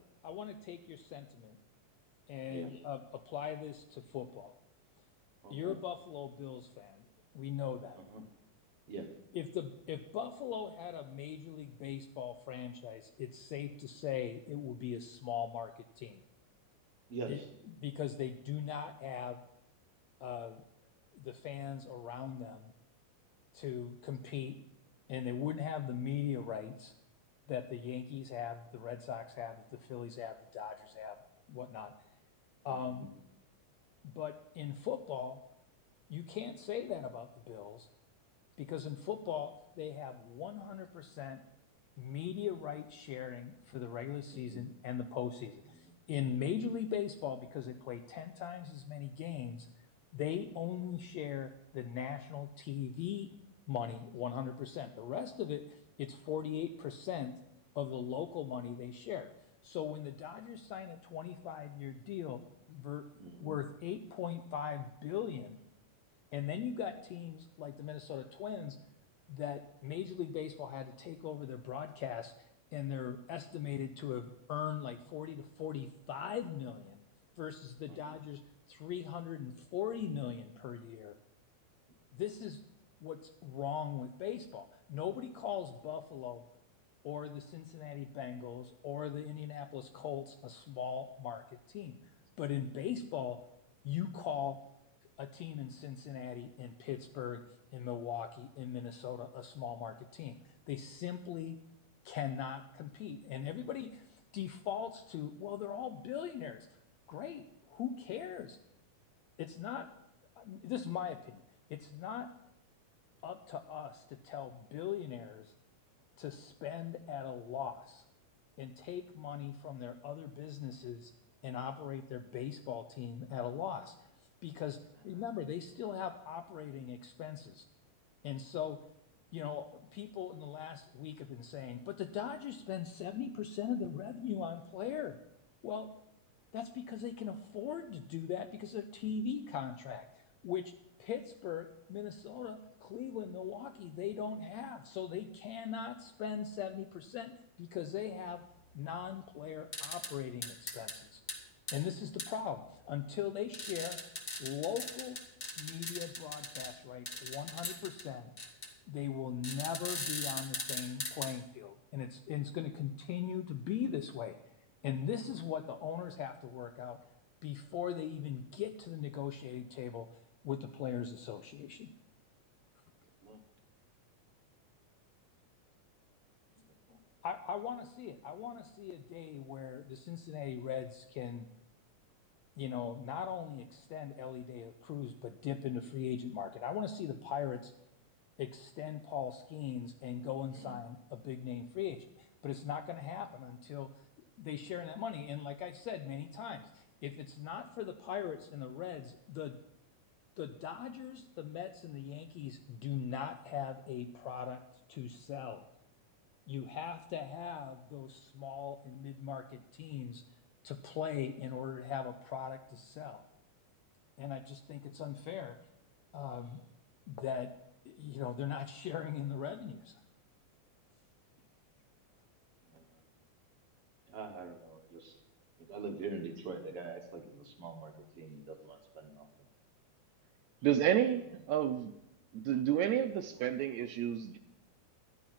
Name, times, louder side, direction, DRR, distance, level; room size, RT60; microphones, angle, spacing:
voice 1, 0.2-1.6 2.3-4.5 5.5-7.1 7.3-8.0 9.3-16.2 17.3-17.4 17.8-19.4 20.2-20.6 21.1-22.7 23.5-24.6 25.1-26.9 27.5-31.2 31.5-31.9 32.6-33.1 34.0-35.4 36.1-37.9 38.6-41.4 42.0-49.7 50.1-53.3 53.7-57.3 57.7-59.3 59.6-62.4 62.7-63.0 63.4-65.6 66.3-68.8 69.3-72.3 72.7-77.0 77.4-78.4 78.7-81.2 82.1-82.6 83.0-86.4 87.0-92.0 92.4-93.4 93.8-94.6 95.2-97.4 97.7-101.6 102.0-106.7 107.1-108.6 109.4-109.9 110.4-111.4 111.7-112.3 113.2-115.5 116.2-118.0 118.6-121.1 121.4-124.1 124.4-124.8 125.0-127.6 128.2-128.8 129.3-135.2 135.6-135.9 136.5-140.7 141.0-147.3 147.6-148.4 148.7-151.2 151.7-154.0 154.4-155.2 155.6-158.3 158.9-164.4 164.8-167.0 167.4-170.1 170.4-171.9 176.9-181.5 182.6-187.7 188.4-194.0 194.4-199.6 200.4-204.6 204.9-205.7 206.5-210.2 210.6-213.2 214.2-215.6 216.1-216.6 217.1-217.5 217.8-220.0, left 9 dB, 80° left, 9 dB, 1.6 m, -40 dB
voice 2, 5.4-5.8 8.1-8.2 8.9-9.1 17.1-17.5 32.7-33.1 44.3-44.6 45.7-46.0 63.2-63.5 77.9-78.2 125.2-125.3 173.2-173.4 190.5-190.7 222.7-222.8 224.1-225.2 225.6-229.5, right 3 dB, 60° right, 5 dB, 1.7 m, -45 dB
sound 1, 149.7-150.1 150.4-151.0 151.3-151.4 151.7-151.8 152.2-152.3 153.5-156.7 157.1-158.0 158.4-158.7 159.4-161.3, left 2 dB, 35° left, 1.8 m, -39 dB
voice 3, 230.6-231.9 232.3-234.4, right 10 dB, 75° right, 8 dB, 1.8 m, -30 dB
12.5 x 11.0 x 5.8 m, 0.79 s
omnidirectional pair, 3.6 m